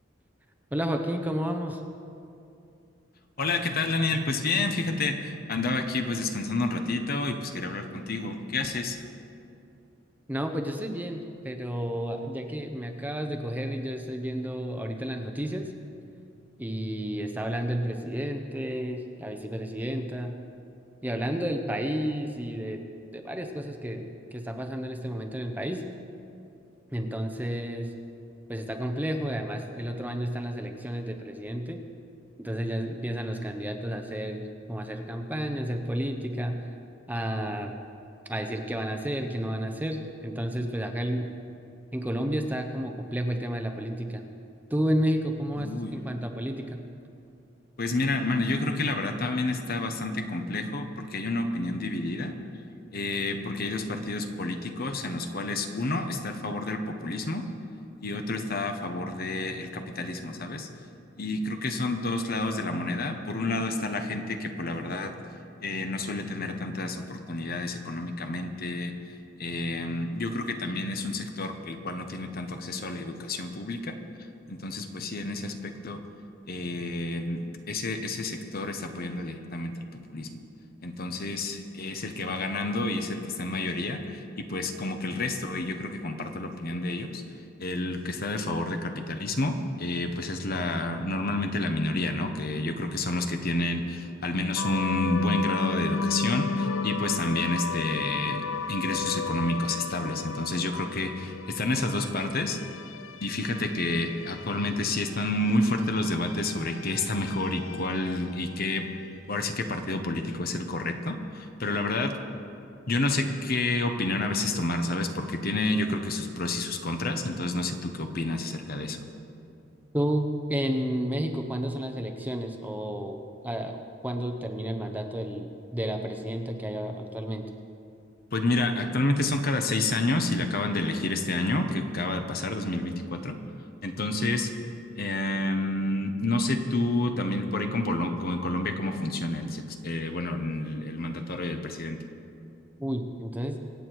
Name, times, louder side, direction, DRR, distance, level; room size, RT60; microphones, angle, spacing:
voice 1, 0.7-1.8 10.3-15.7 16.6-20.3 21.0-22.8 23.1-25.9 26.9-27.9 28.5-31.8 32.4-36.6 37.1-37.7 38.3-41.3 41.9-44.2 44.7-46.8 119.9-123.8 124.0-127.4 142.8-143.6, equal, 10° right, 4 dB, 0.8 m, -31 dB
voice 2, 3.4-9.0 45.6-46.0 47.8-52.4 52.9-57.4 58.0-60.7 61.2-65.1 65.6-69.1 69.4-74.0 74.5-76.0 76.5-80.4 80.8-87.2 87.6-102.6 103.2-108.8 109.3-112.2 112.9-119.0 128.3-133.4 133.8-134.5 135.0-142.0, left 2 dB, 50° left, 6 dB, 1.1 m, -29 dB
sound 1, 94.6-109.0, left 4 dB, 90° left, 0.6 m, -34 dB
24.5 x 8.6 x 4.7 m, 2.5 s
head